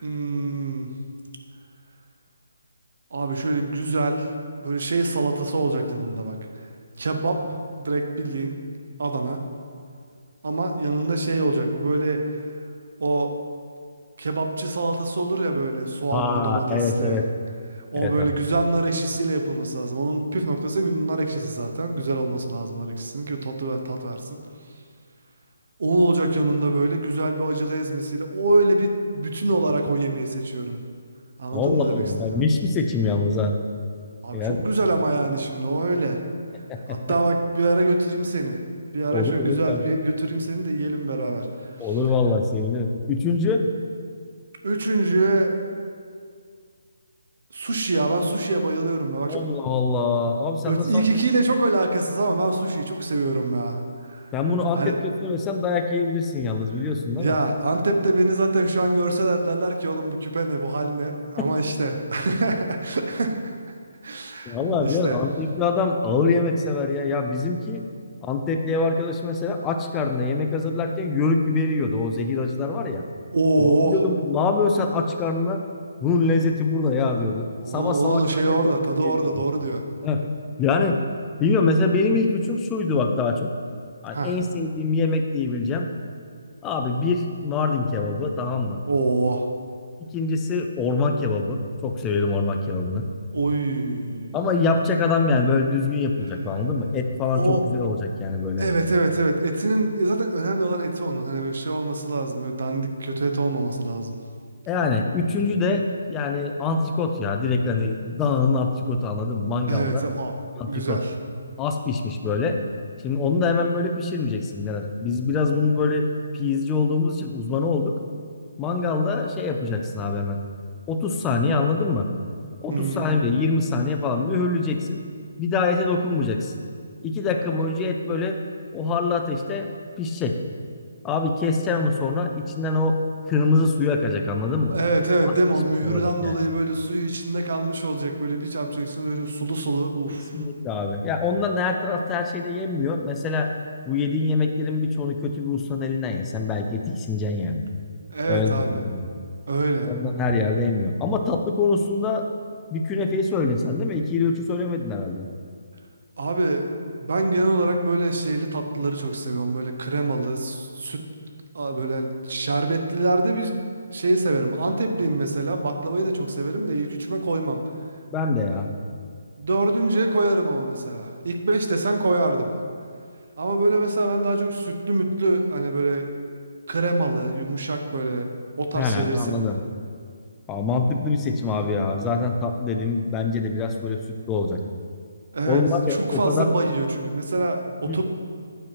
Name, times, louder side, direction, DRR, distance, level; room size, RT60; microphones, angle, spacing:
voice 1, 0.0-0.9 3.1-4.3 4.6-6.4 7.0-7.4 7.8-8.6 9.0-9.4 10.4-12.3 13.0-13.3 14.2-17.2 17.7-24.4 25.8-30.8 31.4-32.4 34.2-36.2 36.9-38.6 38.9-41.7 44.6-45.5 47.5-49.4 50.7-53.8 54.1-54.3 54.7-54.9 57.2-63.5 64.0-65.2 73.3-74.0 77.6-79.8 84.1-84.3 88.9-89.5 93.3-94.4 97.3-97.6 98.6-104.2 109.7-110.4 110.7-111.1 122.7-123.1 134.7-140.4 148.1-148.8 149.5-149.9 156.2-161.0 161.5-163.5 163.9-167.6 169.4-172.5 173.4-176.1 176.7-178.3 178.6-179.3 185.3-185.6 185.9-188.0, right 2 dB, 55° right, 5 dB, 0.8 m, -24 dB
voice 2, 16.1-17.2 17.9-18.4 31.5-33.6 34.3-34.6 36.7-37.2 39.1-40.0 41.8-43.6 49.3-51.0 54.3-57.4 61.4-61.5 64.5-67.8 68.2-73.0 73.6-75.6 76.0-77.5 77.7-78.7 79.0-79.3 80.0-80.2 80.6-81.0 81.4-83.5 84.0-85.9 86.6-88.8 90.0-93.1 94.3-98.7 104.7-110.0 110.6-111.0 111.6-112.6 113.0-116.1 116.4-118.0 118.6-120.4 120.9-122.1 122.6-125.0 125.4-126.5 127.0-128.4 128.7-129.7 130.0-130.4 131.0-133.0 133.3-134.8 135.2-135.3 135.8-136.4 140.3-143.5 143.9-147.7 148.3-149.1 149.9-152.2 152.7-155.3 168.1-168.7 178.7-179.6 180.5-184.6 185.5-186.5 187.9-188.0, left 3 dB, 10° left, 4 dB, 0.4 m, -24 dB
8.5 x 4.4 x 4.6 m, 2.1 s
hypercardioid pair, 170°, 0 cm